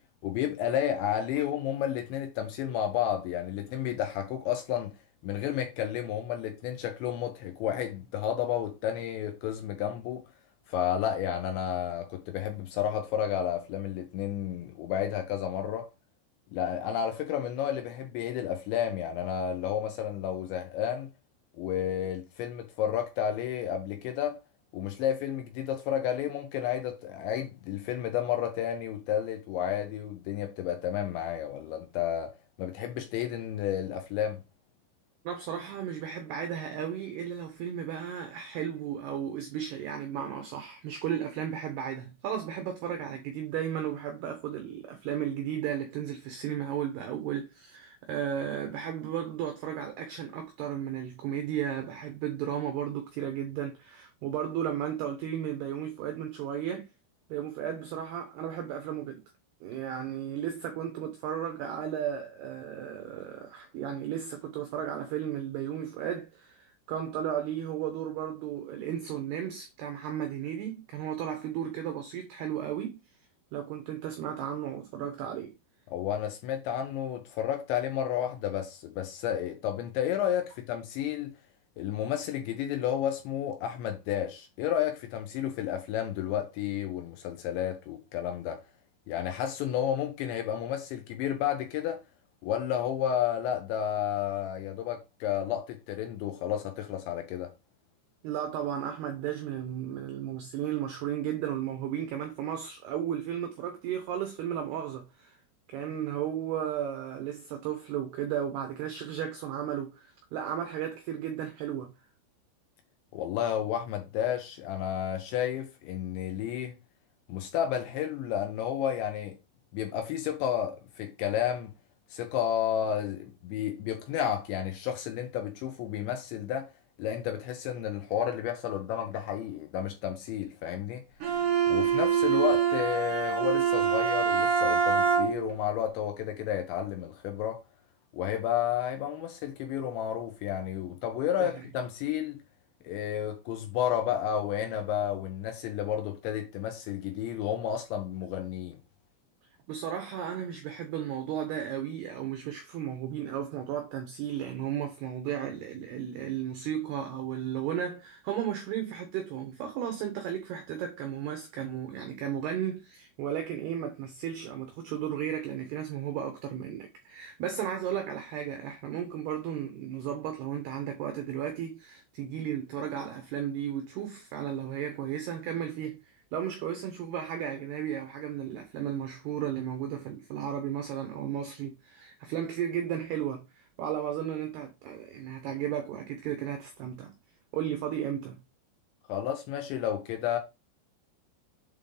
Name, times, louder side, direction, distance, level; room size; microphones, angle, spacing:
voice 1, 0.2-4.9 5.2-10.2 10.7-15.9 16.5-21.1 21.5-24.4 24.7-32.3 32.6-34.4 75.9-81.3 81.8-88.6 89.1-92.0 92.4-97.5 113.1-116.7 117.3-119.4 119.7-121.7 122.1-126.7 127.0-131.0 131.7-137.6 138.1-142.4 142.8-148.8 189.1-190.4, left 10 dB, 75° left, 2.9 m, -31 dB
voice 2, 35.2-56.9 57.3-59.2 59.6-73.0 73.5-75.5 98.2-105.4 105.7-111.9 141.4-141.7 149.7-187.1 187.5-188.4, right 10 dB, 90° right, 2.2 m, -34 dB
Bowed string instrument, 131.2-135.6, right 7 dB, 70° right, 2.0 m, -25 dB
8.2 x 3.6 x 3.8 m
omnidirectional pair, 6.0 m